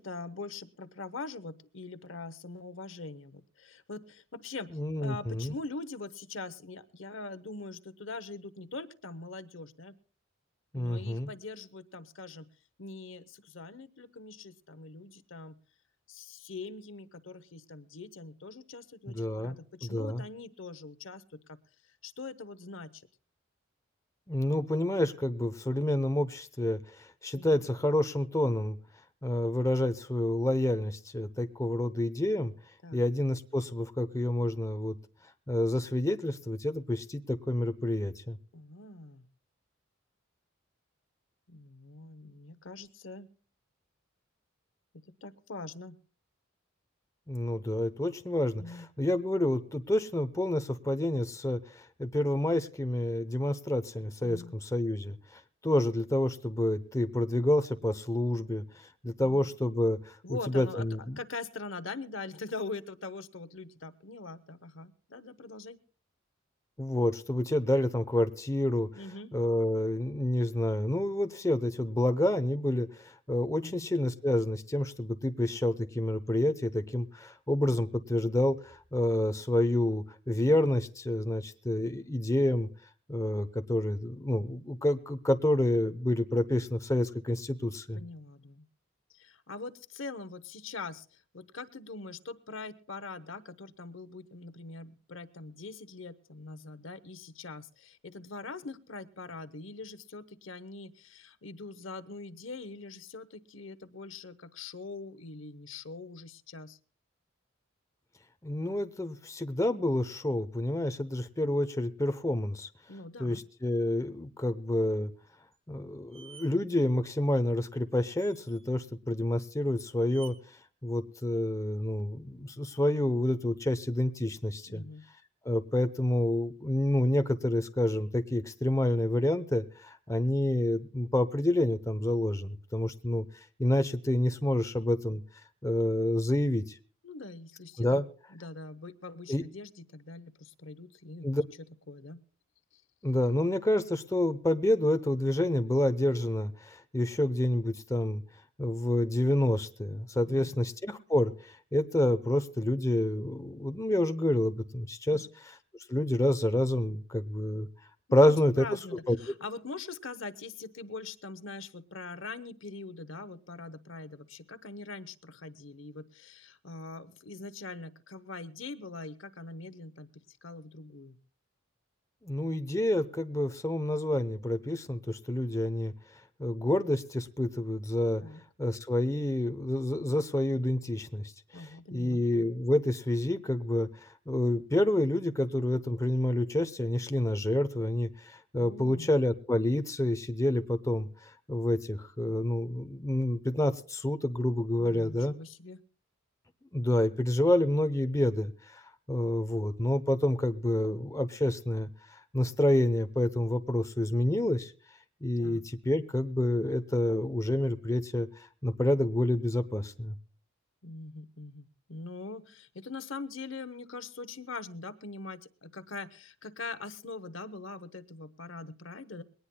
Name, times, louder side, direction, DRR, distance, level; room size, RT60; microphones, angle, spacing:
voice 1, 0.0-10.0 10.7-12.5 12.8-15.6 16.1-21.6 22.0-23.0 27.3-27.6 32.8-33.1 38.5-39.3 41.5-43.3 44.9-46.0 48.6-48.9 54.2-54.6 60.2-60.9 61.2-65.8 68.9-69.3 73.6-73.9 87.9-88.7 89.1-106.8 112.9-113.4 124.7-125.1 137.0-138.0 138.3-142.2 142.7-142.8 155.1-155.2 158.1-171.2 178.2-178.4 181.5-182.2 188.5-189.1 194.8-195.8 205.4-205.6 210.8-219.2, left 3 dB, 75° left, 14 dB, 0.9 m, -43 dB
voice 2, 4.7-5.6 10.7-11.3 19.1-20.2 24.3-28.7 29.2-32.5 32.9-34.9 35.5-38.4 47.3-60.1 60.5-61.2 66.8-68.9 69.3-82.7 83.1-88.0 108.4-112.7 113.2-115.1 115.7-120.3 120.8-124.8 125.4-133.2 133.6-135.2 135.6-136.8 137.8-138.0 139.3-139.4 141.2-141.4 143.0-148.2 148.6-155.3 155.9-157.7 158.1-158.7 159.1-159.2 172.2-175.9 176.4-178.2 178.6-181.2 181.5-195.3 196.7-198.8 199.1-204.7 205.2-210.2, left 1 dB, 15° left, 8 dB, 0.7 m, -28 dB
sound 1, 115.5-115.6 116.1-116.5 118.2-118.7 120.1-120.4, right 8 dB, 30° right, 1.7 m, -51 dB
21.5 x 18.5 x 2.2 m, 0.40 s
head